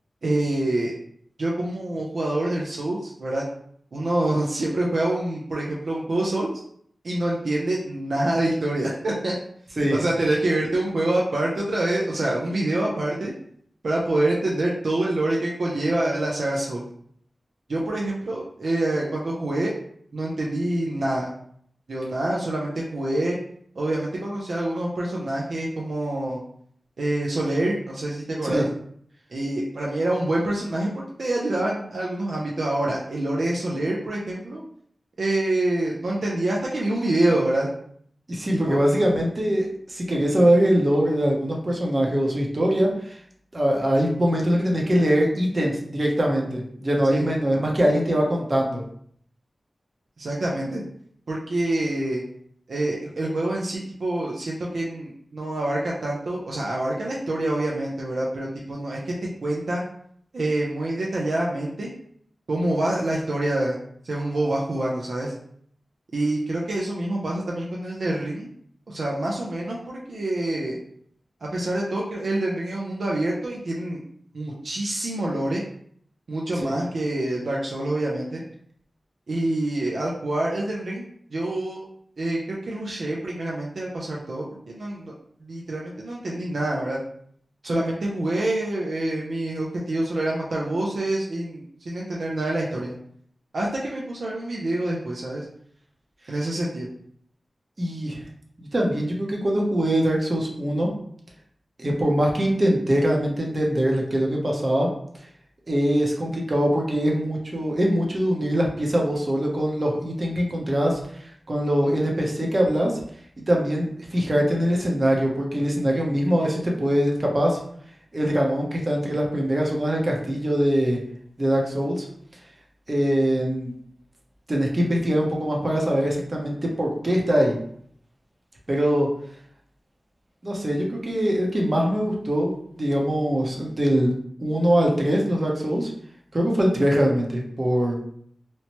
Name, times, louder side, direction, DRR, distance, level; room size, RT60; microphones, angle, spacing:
voice 1, 0.2-1.0 1.4-3.4 3.9-6.5 7.0-9.3 9.9-13.3 13.8-16.8 17.7-19.7 20.1-21.3 21.9-23.4 23.8-26.4 27.0-28.7 29.3-34.6 35.2-37.7 38.5-38.8 47.1-47.3 50.2-50.8 51.3-52.2 52.7-59.1 59.4-59.8 60.3-61.9 62.5-63.8 64.0-65.3 66.1-68.5 68.9-70.8 71.4-74.0 74.3-75.6 76.3-78.4 79.3-81.0 81.3-81.8 82.2-82.4 82.7-85.1 85.4-87.0 87.6-93.0 93.5-95.4 96.3-96.9, right 1 dB, 80° right, -3 dB, 0.5 m, -26 dB
voice 2, 38.3-43.2 43.5-48.8 76.6-76.7 87.6-87.8 97.8-98.2 98.6-100.9 101.8-104.9 105.7-111.0 111.5-113.0 113.4-117.6 118.1-121.0 121.4-122.1 122.9-123.7 124.5-127.6 128.7-129.1 130.4-134.1 134.4-135.9 136.3-138.0, equal, 45° right, -1 dB, 0.7 m, -22 dB
2.9 x 2.1 x 2.9 m, 0.64 s
cardioid pair, 45°, 0 cm